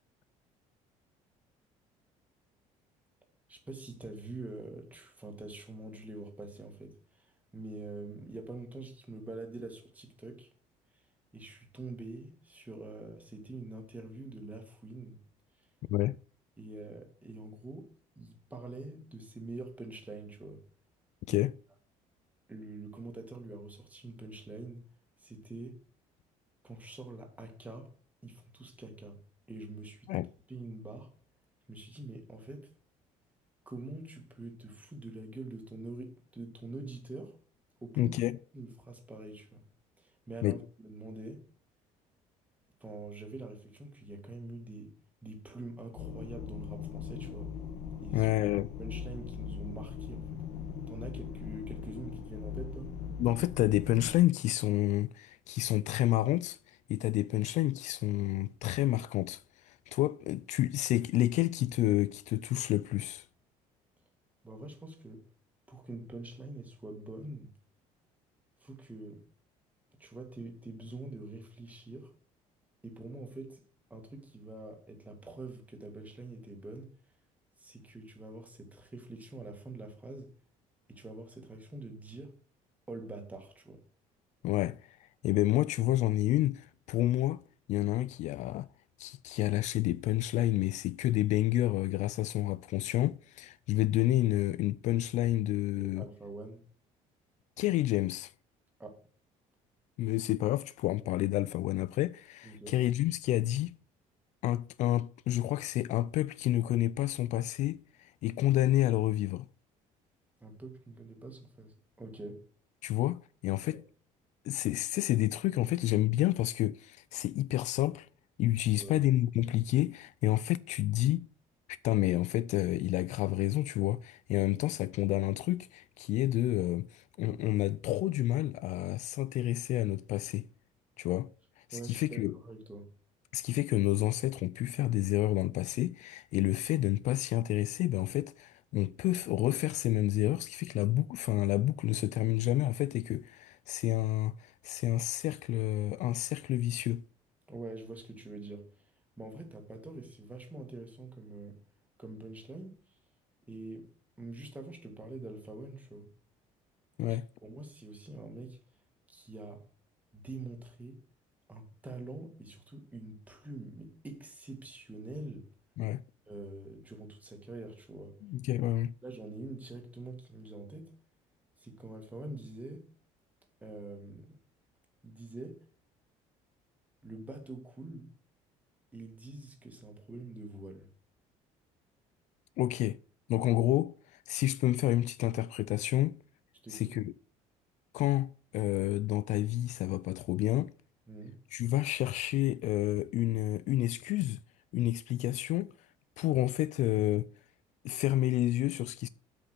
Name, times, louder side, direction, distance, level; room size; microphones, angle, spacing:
voice 1, 3.5-10.5 11.3-15.2 15.6-15.7 16.6-17.9 18.2-20.6 21.3-21.4 22.5-24.8 25.2-25.8 26.6-27.9 28.2-29.2 29.5-30.1 30.5-31.1 31.7-32.7 33.7-37.4 37.8-38.1 38.5-39.6 40.0-41.4 42.8-44.9 45.2-47.5 48.0-48.3 48.8-50.4 50.9-53.0 64.4-65.2 65.7-67.5 68.6-69.2 70.0-72.1 72.8-73.6 73.9-76.9 77.6-80.3 80.9-82.3 82.9-83.8 95.8-96.6 98.8-99.0 102.4-102.8 110.4-112.4 113.7-113.8 118.7-119.0 131.7-132.9 147.5-148.9 149.2-151.6 152.0-152.9 153.5-153.9 154.2-156.1 157.4-158.6 159.1-159.6 160.1-161.0 161.5-165.5 166.3-168.2 169.0-170.9 171.6-172.8 173.6-174.4 175.0-175.6 177.0-178.1 178.9-180.9 186.6-187.0 191.1-191.4, right 2 dB, 10° right, 2.1 m, -45 dB
voice 2, 38.0-38.4 40.4-40.6 48.1-48.7 53.2-63.2 84.4-85.0 85.2-87.4 87.7-88.7 89.0-96.1 97.6-98.3 100.0-103.8 104.4-109.5 112.8-113.8 114.4-118.1 118.4-121.3 121.7-130.5 131.0-131.3 131.7-132.4 133.3-147.0 157.0-157.3 165.8-166.0 168.2-168.9 182.6-183.0 183.3-183.9 184.3-186.2 186.7-187.1 187.9-190.7 191.5-194.4 194.7-195.7 196.2-197.3 197.8-199.1, left 15 dB, 60° left, 0.4 m, -29 dB
sound 1, 46.0-54.2, left 7 dB, 80° left, 1.5 m, -40 dB
8.2 x 6.1 x 6.6 m
cardioid pair, 145°, 14 cm